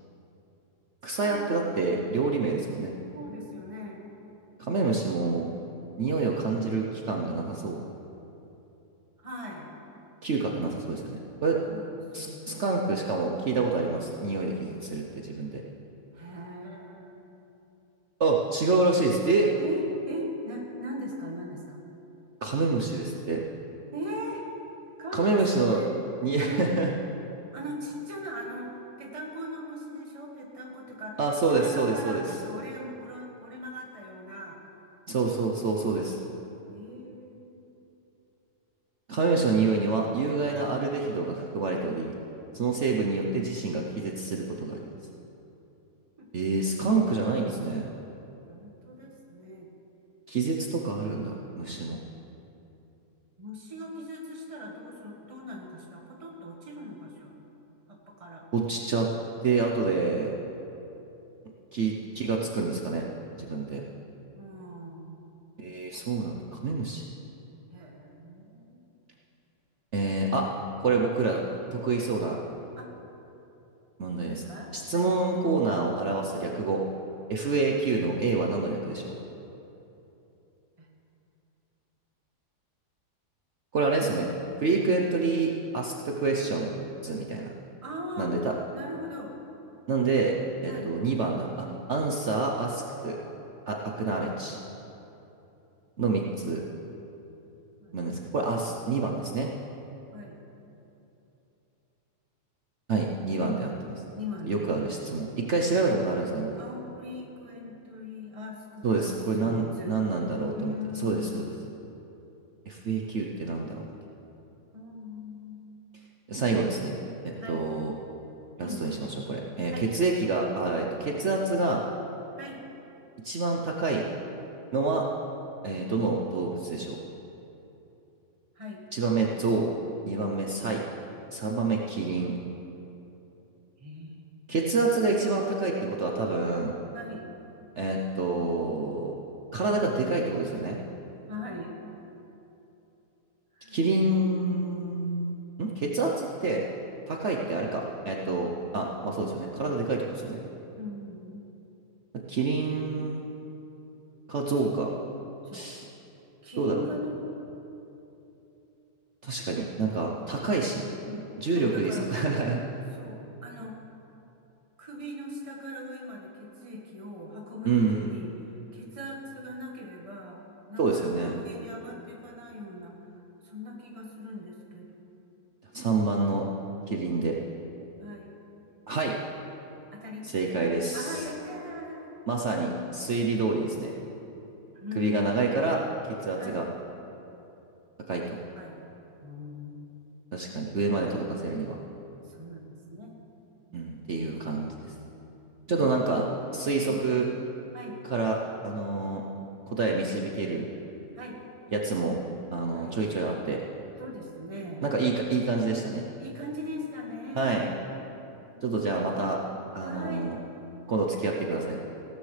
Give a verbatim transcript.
草屋ってだって料理名ですよね。そうですよね。カメムシも匂いを感じる器官がなさそう。はい。嗅覚なさそうですよね。これ、ス、スカンクしかも聞いたことあります。匂いで気絶するって自分で。へあ、違うらしいです。ええ、え、な、なんですか、なんですか。カメムシですって。えー、カメムシのに、あの、ちっちゃな、あの、ペタコの虫でしょペタコとか、あ、そうです、そうです、そうでちょっとす。折れ、折れ、折れ曲がったような。そうそうそうそうです。えー、カメムシの匂いには有害なアルデヒドが含まれており、その成分によって自身が気絶することがあります。えー、スカンクじゃないんですね。本当ですね。気絶とかあるんだ、虫の。虫が気絶したらどうする、どうなるのかしら。ポトッと落ちるのかしら。葉っぱから。落ちちゃって、後で気、気がつくんですかね、自分で。うん。えー、そうなんだ、カメムシ。へえー、あ、これ僕ら得意そうなあ、問題です。何ですか。質問コーナーを表す略語。エフエーキュー の A は何の略でしょう。これあれですよね。frequently asked questions みたいな。なんでああ、だ。なるほど。なんで、えっと、はい。にばんだ。あ、answer, asked, a- acknowledge のみっつなんですけど、これ、as、にばんですね。はい。はい、にばんであってます。にばんで。よくある質問。一回調べたことあるんですね、僕。How frequently asked そうです。これ何、questions? 何なんだろうと思って。そうです、そうです。エフエーキュー って何だろうって。うん。で最後ですね。えっはい。と、ラストにしましょう、これ。えーはい。血液が、あ、えっと、血圧がはい。一番高いのは、えーどの動物でしょう。はい。いちばんめ、ゾウ。にばんめ、サイ。さんばんめ、キリン。え血圧が一番高いってことは多分、ーはい。えーっと、体がでかいってことですよね。はい。キリン、ん血圧って高いってあれか。えーっと、あ、まあそうですよね。体でかいってことですよね。うん。キリンかゾウか。そう。キどうだろリンかう。どう確かになんか高いし、重そう、力でさ。だから、そう、あの、首の下から上まで血液を運ぶうときに、ん。血圧がなければ、なそうですよかなか上ね。に上がっていかないような、そんな気がするんですけど。さんばんのキリンで。はい。はい、当たり。正解でああ、やったす。まさに推理通りですね。ー。う首が長いかん。ら血圧はい。が高いと。高い。うん。確かに上まで届かせるには。そうなんですね。うん、っていう感じです。ちょっとなんか推測はい。から、あのー答え導けるはい。やつも、あのーちょいちょいあって、そうですなんね。かいいか、いい感じでしたね。いい感じでしたね。はい。ちょっとじゃあまた、あはい。のー今度付き合ってください。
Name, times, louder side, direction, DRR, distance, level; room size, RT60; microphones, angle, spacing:
voice 1, 1.0-2.9 4.6-5.5 6.0-7.8 10.2-11.6 12.1-15.6 18.2-19.5 22.4-23.4 25.1-25.8 26.2-26.9 31.2-32.2 35.1-36.2 39.1-42.1 42.5-44.8 46.3-47.9 50.3-52.0 58.5-59.1 59.4-60.3 61.7-63.0 63.4-63.8 65.6-67.0 69.9-70.5 70.8-71.4 71.7-72.4 74.0-74.4 74.7-76.8 77.3-79.1 83.7-84.3 84.6-86.7 87.0-87.5 88.2-88.5 89.9-90.3 90.6-93.2 93.7-94.6 96.0-96.6 97.9-99.5 102.9-103.7 104.5-106.5 108.8-111.5 112.7-113.8 116.3-116.9 117.2-117.9 118.6-121.8 123.2-124.0 124.7-125.0 125.6-127.0 128.9-129.7 130.1-130.8 131.3-132.4 134.5-136.7 137.8-139.1 139.5-140.8 143.7-146.7 147.1-150.4 152.3-153.3 154.3-154.9 155.5-155.9 156.6-156.8 159.2-160.8 161.4-162.6 167.6-168.1 170.8-171.3 175.7-176.5 176.9-177.4 178.9-179.2 180.2-181.3 182.3-183.9 185.0-186.7 188.1-188.4 190.3-191.8 193.7-194.9 195.7-196.3 196.5-197.3 198.0-198.4 198.6-199.3 199.7-200.7 201.7-202.2 202.5-203.6 204.8-206.0 207.4-207.7 208.6-209.4 209.7-210.4 210.9-211.8, right 3 dB, 55° right, 0 dB, 1.0 m, -27 dB
voice 2, 3.1-4.0 9.2-9.7 11.7-12.6 16.1-17.5 19.6-21.9 23.9-24.5 25.0-25.4 25.7-26.0 26.4-26.6 27.5-31.2 31.5-34.6 36.7-37.6 46.2-46.3 48.5-49.7 53.4-57.3 57.9-58.5 64.3-65.3 67.7-68.8 72.8-72.9 74.2-75.1 80.8-80.9 87.8-88.4 88.7-89.4 90.7-91.0 97.8-98.0 100.1-100.4 103.6-103.8 104.1-104.9 106.6-110.0 110.4-111.5 114.7-115.6 116.4-117.0 117.4-117.6 118.6-119.0 119.7-119.9 122.4-122.6 128.6-128.8 133.8-134.2 136.9-137.3 141.3-141.8 143.5-143.8 147.4-147.5 150.8-151.4 154.6-154.7 155.4-155.7 156.4-157.2 161.0-162.1 162.9-163.8 164.8-168.3 168.7-170.4 170.7-173.0 173.4-175.1 178.0-178.4 179.9-180.3 180.9-182.1 182.5-182.9 184.7-185.2 186.4-186.7 188.6-188.8 189.2-190.0 192.2-193.1 193.7-194.0 195.7-196.0 196.8-197.1 197.7-198.0 201.1-201.4 202.7-203.0 204.0-204.8 206.2-207.8 208.5-209.2 209.8-210.4, left 1 dB, 20° right, -1 dB, 1.5 m, -40 dB
17.0 x 13.0 x 3.3 m, 2.9 s
omnidirectional pair, 1.7 m